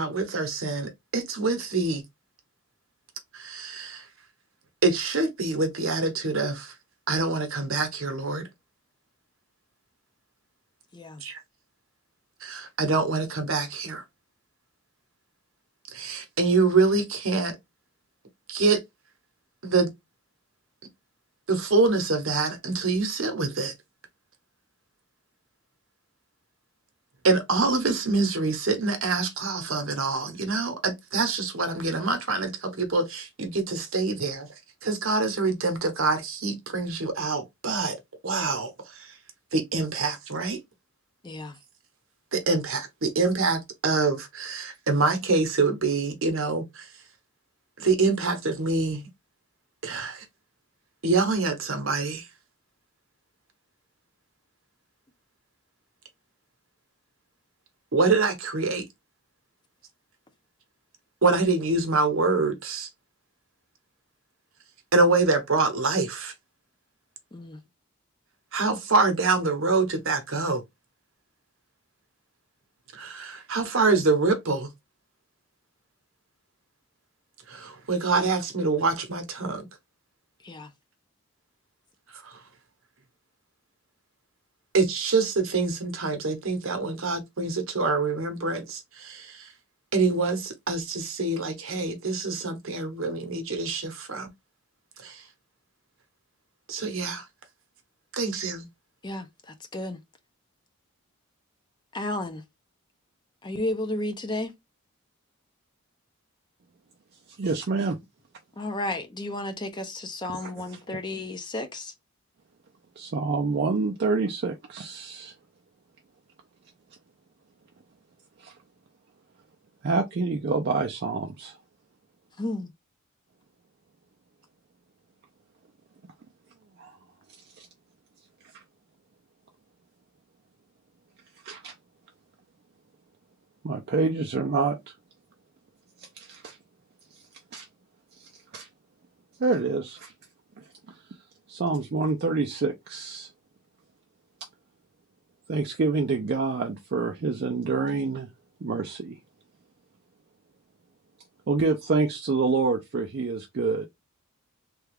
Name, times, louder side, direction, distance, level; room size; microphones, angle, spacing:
voice 1, 0.0-2.0 3.3-4.0 4.8-6.7 7.1-8.5 11.2-11.4 12.4-14.0 15.9-17.6 18.5-18.8 19.6-19.9 21.5-23.7 27.2-34.5 34.8-38.0 38.2-39.1 39.5-40.6 42.3-46.9 47.8-49.1 49.8-50.2 51.0-52.2 57.9-58.8 61.2-62.9 64.9-66.3 68.5-70.6 72.9-74.7 77.5-79.6 82.2-82.3 84.7-89.4 89.9-94.3 95.0-95.2 96.7-97.2 98.1-98.7, right 3 dB, 65° right, 0.9 m, -25 dB
voice 2, 10.9-11.2 41.2-41.6 67.3-67.6 80.4-80.7 99.0-100.0 101.9-102.4 103.4-104.5 108.6-111.9 122.4-122.7, left 1 dB, 20° left, 0.4 m, -33 dB
voice 3, 107.4-108.0 113.0-115.3 118.4-118.5 119.8-121.5 126.8-127.0 127.6-127.7 131.4-131.7 133.6-134.8 136.0-136.6 137.5-137.7 138.2-138.7 139.4-140.1 141.5-143.3 145.5-148.3 148.6-149.2 151.5-153.9, right 3 dB, 45° right, 0.4 m, -27 dB
3.3 x 2.3 x 3.3 m
head